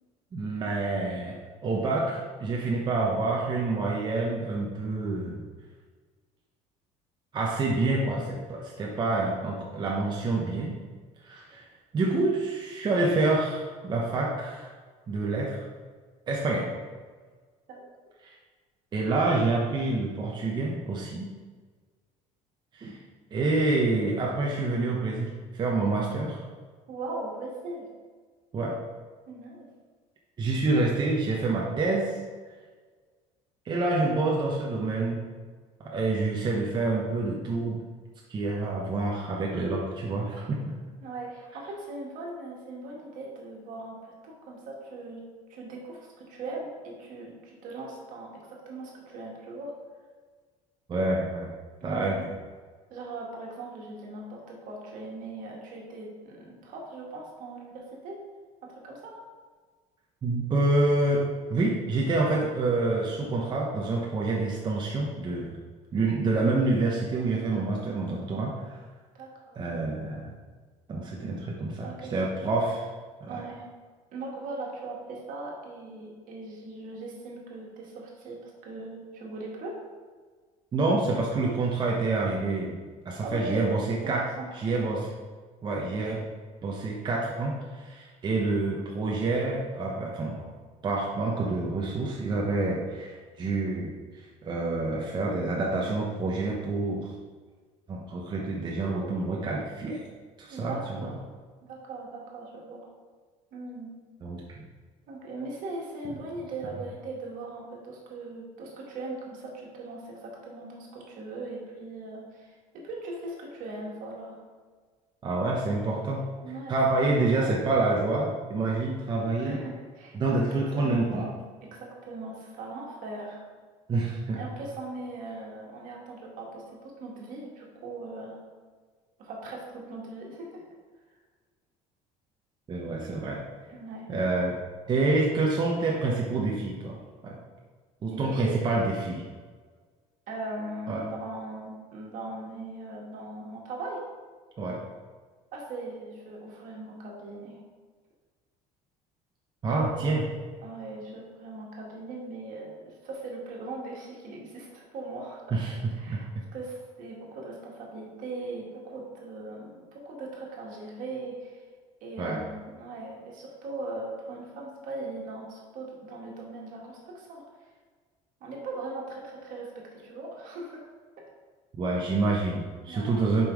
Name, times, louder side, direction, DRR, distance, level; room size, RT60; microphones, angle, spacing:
voice 1, 0.3-5.4 7.3-10.7 11.2-11.7 11.9-14.7 15.1-15.6 16.3-16.7 18.2-18.3 18.9-21.3 22.7-23.0 23.3-26.4 28.5-28.8 30.4-32.2 33.6-35.2 35.8-37.8 38.3-40.6 50.9-51.5 51.8-52.3 60.2-65.6 65.9-68.8 69.6-70.3 70.9-72.8 73.2-73.4 80.7-82.8 83.0-84.3 84.5-85.1 85.6-86.2 86.6-90.4 90.8-97.1 97.9-100.0 100.4-100.8 104.2-104.7 115.2-116.2 116.7-119.6 120.1-121.3 123.9-124.4 132.7-133.4 134.1-134.6 134.9-137.0 137.2-137.4 138.0-139.2 140.9-141.0 144.6-144.8 149.6-150.2 155.5-155.7 156.1-156.2 162.2-162.4 171.7-173.5, right 3 dB, 30° right, -3 dB, 0.9 m, -27 dB
voice 2, 26.9-27.9 29.3-29.7 41.0-45.2 45.5-49.7 51.8-52.2 52.9-58.2 58.6-59.2 69.1-69.6 71.8-72.3 73.3-73.7 74.1-79.8 83.2-83.7 84.0-84.9 100.5-101.2 101.6-102.8 103.5-103.9 105.1-114.4 116.4-116.8 117.4-117.5 119.4-121.3 121.6-123.4 124.3-128.4 129.2-130.6 133.7-134.1 138.1-138.6 140.3-144.0 145.5-147.6 149.6-150.1 150.6-155.4 155.9-161.6 162.0-167.4 168.4-170.8 172.9-173.3, right 2 dB, 60° right, -2 dB, 1.9 m, -39 dB
5.5 x 5.4 x 4.7 m, 1.5 s
cardioid pair, 130°, 15 cm